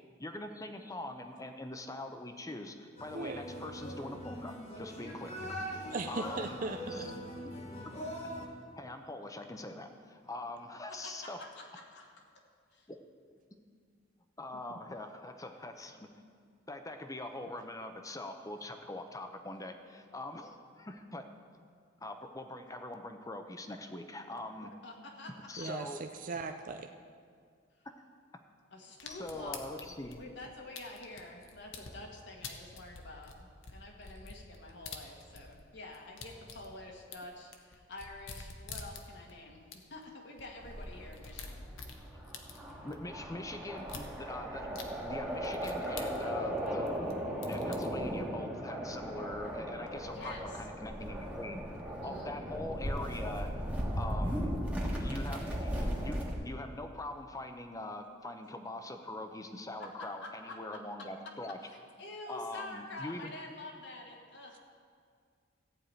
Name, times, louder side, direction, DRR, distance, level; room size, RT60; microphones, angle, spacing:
voice 1, 0.2-5.6 6.1-6.6 6.9-7.1 7.5-7.6 8.7-11.4 12.9-13.0 14.4-16.1 16.7-21.3 22.0-24.7 25.5-26.0 27.8-28.0 29.1-30.3 42.8-47.2 47.5-51.6 52.0-53.6 54.0-54.7 55.0-61.6 62.3-63.3, left 1 dB, 15° left, 6 dB, 0.8 m, -43 dB
sound 1, 3.0-8.5, equal, 35° left, 1.4 m, -42 dB
voice 2, 5.7-7.0 25.6-26.9, right 3 dB, 40° right, 5 dB, 0.5 m, -38 dB
voice 3, 10.9-12.4 12.7-12.9 24.8-25.7 28.7-41.7 50.1-50.5 52.0-52.4 59.8-61.3 61.7-64.6, left 2 dB, 60° left, 1 dB, 1.6 m, -48 dB
sound 2, 29.0-31.9 32.4-35.6 35.9-39.3 39.7-39.8 40.0-40.1 40.4-40.5 40.8-43.0 43.8-44.1 44.7-44.8 45.4-47.1 47.4-47.9, left 5 dB, 75° left, 1.1 m, -47 dB
sound 3, 40.6-56.3, equal, 10° right, 1.5 m, -37 dB
14.5 x 4.9 x 8.8 m, 2.1 s
head